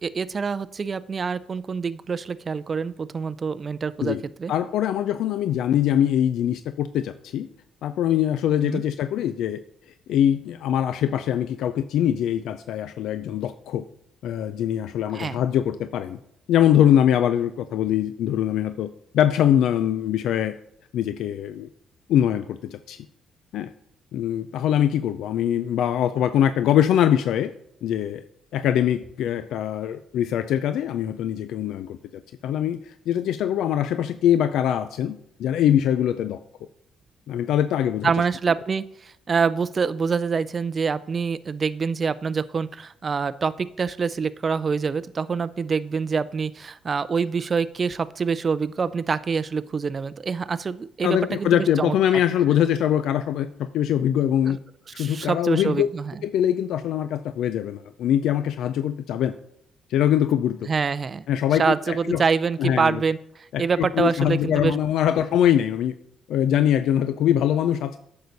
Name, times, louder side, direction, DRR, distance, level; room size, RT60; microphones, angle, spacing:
voice 1, 0.0-4.5 8.6-8.8 15.1-15.4 38.0-51.9 54.5-54.6 55.0-56.2 60.7-61.3 61.6-64.8, right 5 dB, 40° right, 15 dB, 0.5 m, -26 dB
voice 2, 4.5-7.5 7.8-9.6 10.1-13.8 14.2-16.2 16.5-20.6 20.9-21.7 22.1-23.1 23.5-23.7 24.1-27.5 27.8-28.2 28.5-32.0 32.4-36.4 37.3-38.1 51.0-54.6 54.9-55.9 56.2-59.3 59.9-60.7 61.3-62.2 62.6-63.0 63.5-65.9 66.3-68.0, left 10 dB, 80° left, 11 dB, 0.4 m, -23 dB
9.4 x 6.7 x 4.0 m, 0.76 s
cardioid pair, 90°, 0 cm